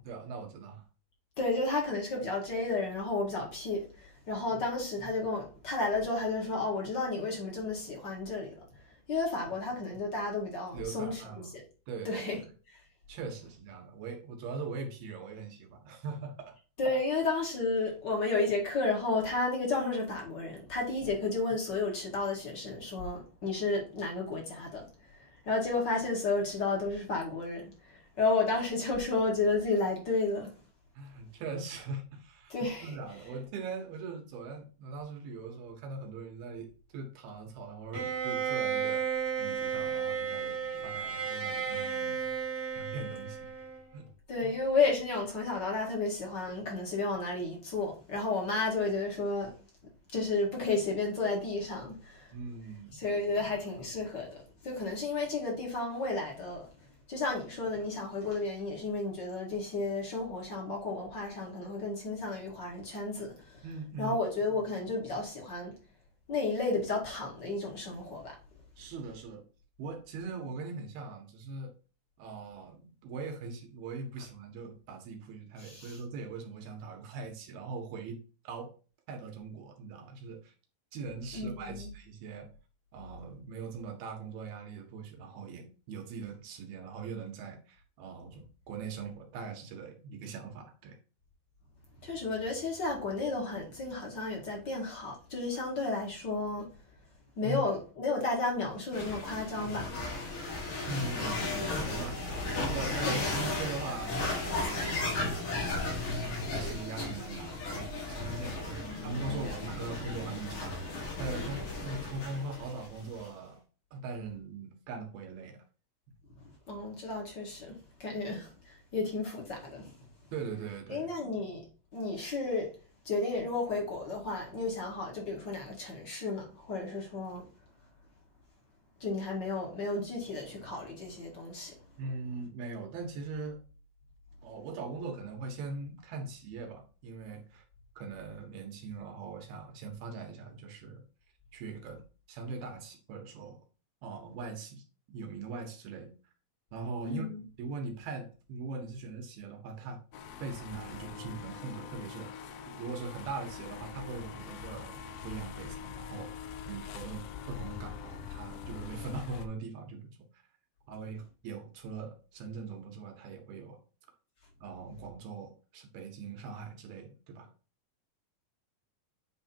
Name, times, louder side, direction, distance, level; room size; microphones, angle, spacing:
voice 1, 0.1-0.8 10.7-11.5 11.9-12.2 13.1-16.6 31.0-32.5 32.8-39.1 39.4-42.3 42.7-43.5 43.9-44.1 52.3-53.1 53.4-53.5 63.6-64.2 68.8-69.5 69.8-71.7 72.2-78.7 79.1-80.5 80.9-82.5 82.9-91.0 97.4-97.6 100.9-102.3 102.5-104.2 104.4-105.1 106.5-110.8 111.2-113.6 113.9-115.6 120.3-121.1 132.0-133.6 134.4-137.6 138.0-141.1 141.5-142.0 142.3-143.6 144.0-144.8 145.1-146.1 146.7-147.3 147.6-150.0 150.4-152.3 152.7-160.2 160.9-163.8 164.6-167.5, right 4 dB, 80° right, 3.3 m, -41 dB
voice 2, 1.4-8.6 9.1-11.2 12.1-12.4 16.8-24.9 25.2-30.5 32.5-33.0 44.3-49.5 50.1-52.3 52.9-56.7 57.1-63.6 64.0-65.7 66.3-68.4 75.6-76.0 81.3-81.9 92.0-96.7 97.4-99.9 103.1-103.3 108.8-109.7 116.7-119.9 120.9-121.6 121.9-122.7 123.1-127.4 129.0-131.7 147.0-147.4, left 3 dB, 35° left, 2.0 m, -32 dB
Bowed string instrument, 37.9-44.0, right 7 dB, 25° right, 1.5 m, -33 dB
sound 1, 98.9-113.3, left 2 dB, 55° left, 3.4 m, -35 dB
sound 2, 150.1-159.5, left 8 dB, 75° left, 2.2 m, -43 dB
9.0 x 3.5 x 4.5 m
omnidirectional pair, 4.3 m